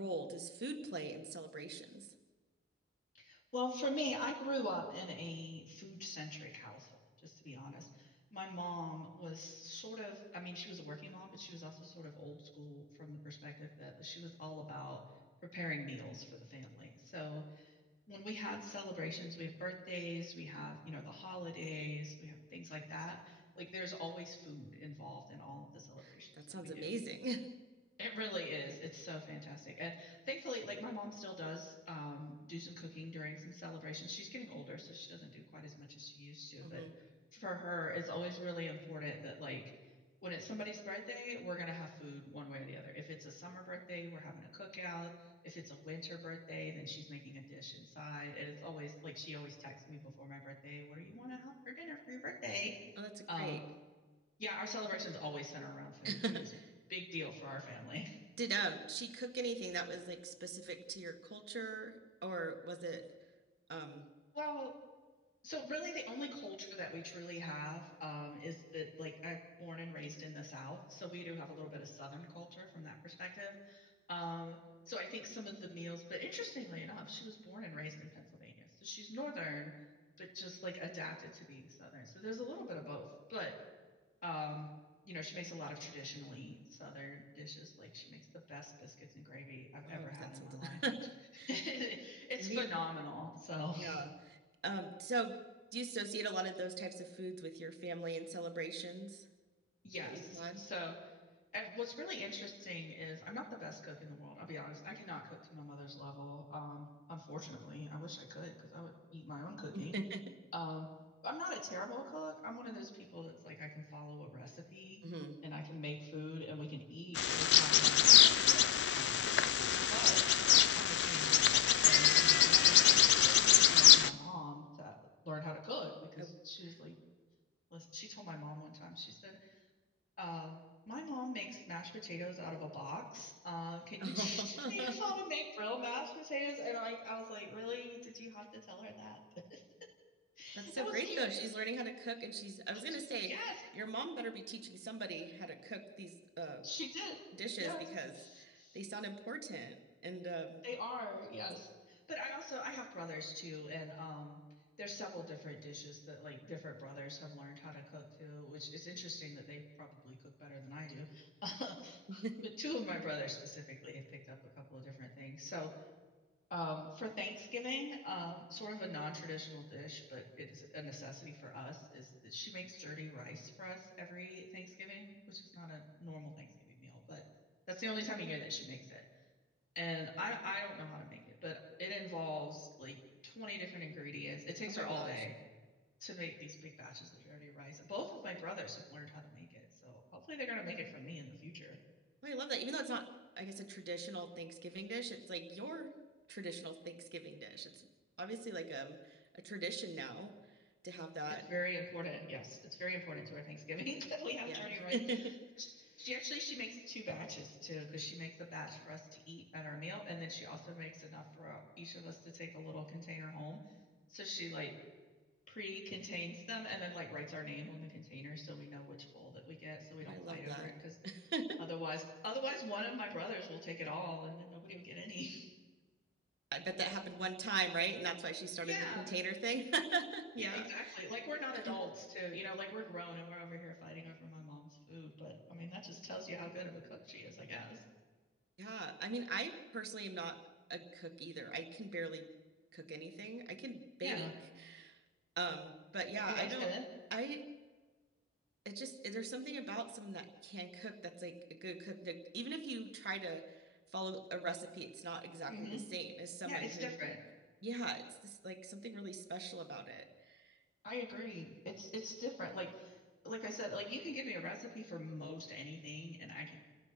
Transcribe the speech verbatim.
role does food play in celebrations? Well, for me, I grew up in a food-centric household, just to be honest. My mom was sort of I mean, she was a working mom, but she was also sort of old school from the perspective that she was all about preparing meals for the family. So, when we had celebrations, we have birthdays, we have, you know, the holidays, we have things like that, like, there's always food involved in all of the celebrations That that we sounds do. amazing. It really is, it's so fantastic, and thankfully, like, my mom still does, um, do some cooking during some celebrations. She's getting older, so she doesn't do quite as much as she used to, but Mhm. for her, it's always really important that, like, when it's somebody's birthday, we're gonna have food one way or the other. If it's a summer birthday, we're having a cookout. If it's a winter birthday, then she's making a dish inside, and it's always like, she always texts me before my birthday, "What do you wanna have for dinner for your birthday?" Oh, that's Um, great. yeah, our celebrations always center around food. Food is a big deal for our family. Did, um, she cook anything that was, like, specific to your culture, or was it, um Well, so really the only culture that we truly have, um, is that, like, I'm born and raised in the South, so we do have a little bit of Southern culture from that perspective. Um, so I think some of the meals but interestingly enough, she was born and raised in Pennsylvania, so she's Northern, but just, like, adapted to being Southern. So there's a little bit of both, but, um, you know, she makes a lot of traditionally Southern dishes, like, she makes the best biscuits and gravy I've ever Oh, had that in my sounds life. It's it's Me phenomenal, so Yeah. Um, so do you associate a lot of those types of foods with your family and celebrations that you've Yes. had? So and what's really interesting is I'm not the best cook in the world, I'll be honest. I cannot cook to my mother's level, um, unfortunately. I wish I could 'cause I would eat my own cooking. Um, I'm not a terrible cook. I'm one of those people that's like, I can follow a recipe, Mhm. and I can make food, and we can eat, but it's not like I'm the best food cook. But I'm the same way, and, you know, that influenced me looking up to my mom to learn how to cook Oh because she was like lis she told my mom one time, she said, um, "My mom makes mashed potatoes out of a box. Uh, can you teach me how to make real mashed potatoes?" And, like, I was like, "Really? Did you have to tell her that?" That's so It was great, though. cute. She's learning how to cook, and she's I was gonna say, Yes. your mom better be teaching somebody how to cook these, uh, She did. dishes Yes. because they sound important, and, um They are, yes. But I also I have brothers too, and, um, there's several different dishes that, like, different brothers have learned how to cook too, which is interesting that they probably cook better than I do. But two of my brothers specifically have picked up a couple of different things. So, um, for Thanksgiving, um, sort of a non-traditional dish, but it is a necessity for us, is that she makes dirty rice for us every Thanksgiving, which is not a normal Thanksgiving meal, but that's the only time of year that she makes it. And I I don't know how to make it, but it involves, like, twenty different ingredients. It Oh takes her my all gosh. day to make these big batches of dirty rice. Both of my brothers have learned how to make it, so hopefully they're gonna make it from me in the future. Oh, I love that. Even though it's not, I guess, a traditional Thanksgiving dish, it's like your traditional Thanksgiving dish. It's obviously like, um, a tradition now to have It's that. very important, yes. It's very important to our Thanksgiving that we have Yeah. dirty rice. Sh she actually she makes two batches too, 'cause she makes a batch for us to eat at our meal, and then she also makes enough for, uh, each of us to take a little container home. So she, like, pre-contains them and then, like, writes our name on the container so we know which bowl that we get so we Oh, I don't love fight over that. it 'cause otherwise otherwise, one of my brothers will take it all, and then nobody will get any. I bet that happened one time, right? And that's why she started the Yeah. container thing? Yeah, Yeah. exactly. Like, we're not adults too, you know, like, we're grown and we're over here fighting over my mom's food, but, I mean, that just tells you how good of a cook she is, I guess. Yeah, I mean, I personally am not a cook either. I can barely cook anything. I can Yeah. bake, um, but yeah, Oh, I that's don't good. I it just there's something about someone that can cook that's, like, a good cook that even if you try to follow a recipe, it's not exactly the Mhm. same as Yeah, someone it's who different. Yeah, it's just, like, something really special about it. I agree. It's it's different, like like I said, like, you can give me a recipe for most anything, and I can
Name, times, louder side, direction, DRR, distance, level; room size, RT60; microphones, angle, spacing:
voice 1, 0.0-2.1 26.0-26.2 26.5-27.5 28.7-28.8 36.6-36.9 53.0-53.1 53.4-53.6 56.0-56.7 58.4-63.0 63.7-64.0 89.9-91.0 91.4-91.5 92.4-92.6 92.9-93.0 93.8-95.3 95.7-99.3 100.0-100.6 109.7-110.2 115.0-115.4 126.2-126.3 134.0-134.9 140.5-146.6 147.3-149.8 150.0-150.6 162.1-162.3 184.7-185.2 192.2-193.1 193.4-195.9 196.3-197.9 198.2-200.3 200.8-201.4 202.2-202.3 204.5-204.6 204.9-205.2 220.0-220.7 221.0-221.6 226.5-231.0 231.6-231.8 238.6-240.4 240.7-242.3 242.7-244.3 244.6-245.0 245.4-246.7 247.1-247.4 248.7-253.6 253.9-257.0 257.6-260.6, right 3 dB, 60° right, 5 dB, 1.8 m, -42 dB
voice 2, 3.2-6.9 7.2-15.0 15.5-17.7 18.1-26.3 26.6-26.9 28.0-36.8 37.3-39.6 40.2-52.7 53.3-53.6 54.4-56.4 56.9-58.2 64.3-64.7 65.4-74.6 74.9-79.7 80.2-83.5 84.2-84.7 85.0-88.2 88.5-90.8 91.4-94.1 99.8-100.9 101.5-109.9 110.5-110.9 111.2-115.0 115.4-120.2 120.7-124.9 125.2-126.9 127.7-129.6 130.2-130.6 130.9-139.2 139.5-139.6 140.4-141.3 142.7-142.8 143.2-143.6 146.6-147.2 147.6-147.8 148.1-148.8 150.6-154.4 154.8-162.2 162.6-165.7 166.5-176.5 176.7-177.2 177.7-179.0 179.7-185.3 186.0-191.8 201.5-205.3 205.6-213.7 214.1-214.7 215.5-221.0 221.6-225.5 228.6-229.1 230.4-237.8 244.0-244.3 246.3-246.8 255.5-255.8 256.4-257.2 260.8-263.0 263.2-266.6, left 1 dB, 45° left, 0 dB, 3.2 m, -45 dB
Bird vocalization bird call bird song, 117.2-124.1, left 12 dB, 70° left, 0.6 m, -26 dB
29.0 x 17.0 x 6.0 m, 1.3 s
head